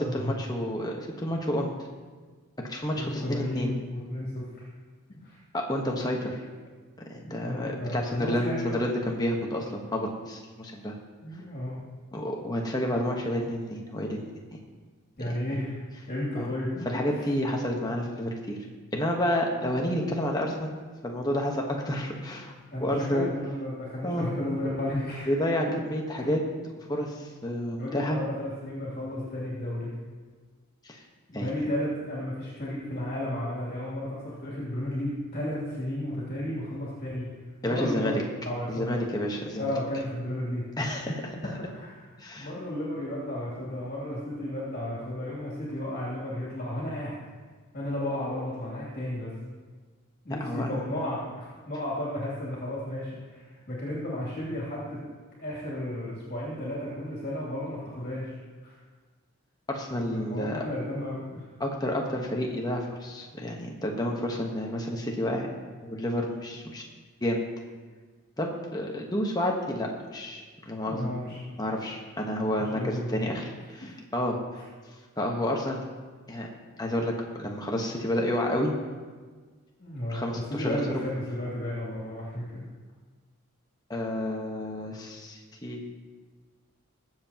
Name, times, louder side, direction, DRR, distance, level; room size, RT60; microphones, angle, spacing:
voice 1, 0.0-1.7 2.7-3.7 5.5-6.4 7.1-10.9 12.1-14.2 14.5-14.6 15.3-15.4 16.4-16.5 16.8-18.6 18.9-20.7 21.0-22.5 22.8-23.3 24.0-24.3 25.3-26.4 26.9-28.2 30.8-31.0 31.3-31.5 37.6-38.2 38.7-39.7 40.8-41.4 42.2-42.5 50.4-50.9 59.7-60.6 61.6-65.5 65.8-66.8 67.2-67.4 68.4-71.3 71.6-73.5 73.7-74.4 75.2-75.8 76.3-76.5 76.8-77.1 77.4-78.7 80.1-81.0 83.9-85.8, left 1 dB, 15° left, 0 dB, 1.2 m, -30 dB
voice 2, 2.9-4.7 5.2-5.4 7.2-8.7 11.2-11.8 15.2-15.8 16.1-16.9 17.1-17.2 22.7-25.4 26.1-26.3 27.8-29.9 31.3-37.3 37.6-39.0 39.6-41.1 41.7-47.2 47.7-49.3 50.2-55.0 55.4-58.4 58.6-58.7 60.1-61.5 70.8-71.4 71.8-71.9 72.6-73.4 73.8-74.0 79.8-82.6, left 1 dB, 40° left, -7 dB, 2.8 m, -33 dB
21.5 x 7.8 x 3.0 m, 1.5 s
head